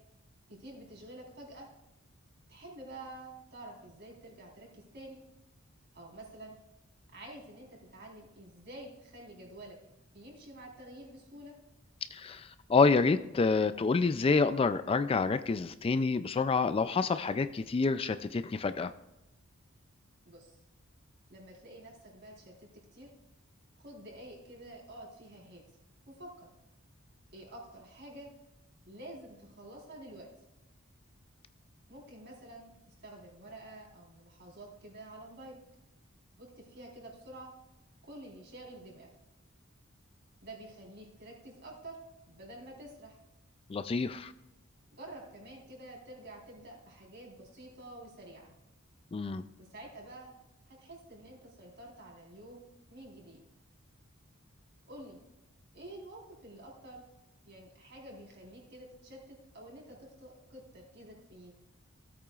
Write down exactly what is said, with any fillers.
كتير بتشغلك فجأة، تحب بقى تعرف ازاي ترجع تركز تاني. او مثلا عايز ان انت تتعلم ازاي تخلي جدولك يمشي مع التغيير بسهولة. اه يا ريت آه، تقولي ازاي اقدر ارجع اركز تاني بسرعة لو حصل حاجات كتير شتتتني فجأة. بص، لما تلاقي نفسك بقى اتشتت كتير، خد دقايق كده اقعد فيها هادي وفكر ايه اكتر حاجة لازم تخلصها دلوقتي. ممكن مثلا تستخدم ورقة او ملاحظات كده على موبايلك واكتب فيها كده بسرعة كل اللي شاغل دماغك. ده بيخليك تركز اكتر بدل ما تسرح. لطيف. جرب كمان كده ترجع تبدأ بحاجات بسيطة وسريعة، مم. وساعتها بقى هتحس ان انت سيطرت على اليوم من جديد. قولي ايه الموقف اللي اكتر يعني حاجة بيخليك كده تتشتت او ان انت تفقد تركيزك فيه؟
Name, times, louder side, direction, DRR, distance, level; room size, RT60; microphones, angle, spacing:
voice 1, 0.5-1.7 2.5-5.2 5.9-6.6 7.1-9.8 10.1-11.6 20.3-20.6 21.3-23.1 23.8-25.6 26.1-26.5 27.3-28.3 28.9-30.3 31.9-32.7 33.0-35.6 36.4-37.5 38.0-39.1 40.4-42.0 42.3-43.2 44.9-48.5 49.6-50.3 50.6-52.6 52.9-53.4 54.9-55.2 55.7-57.0 57.5-61.5, right 1 dB, 55° right, -2 dB, 4.0 m, -49 dB
voice 2, 12.1-18.9 43.7-44.3 49.1-49.4, left 4 dB, 25° left, 12 dB, 0.3 m, -28 dB
16.5 x 8.6 x 2.4 m, 0.93 s
head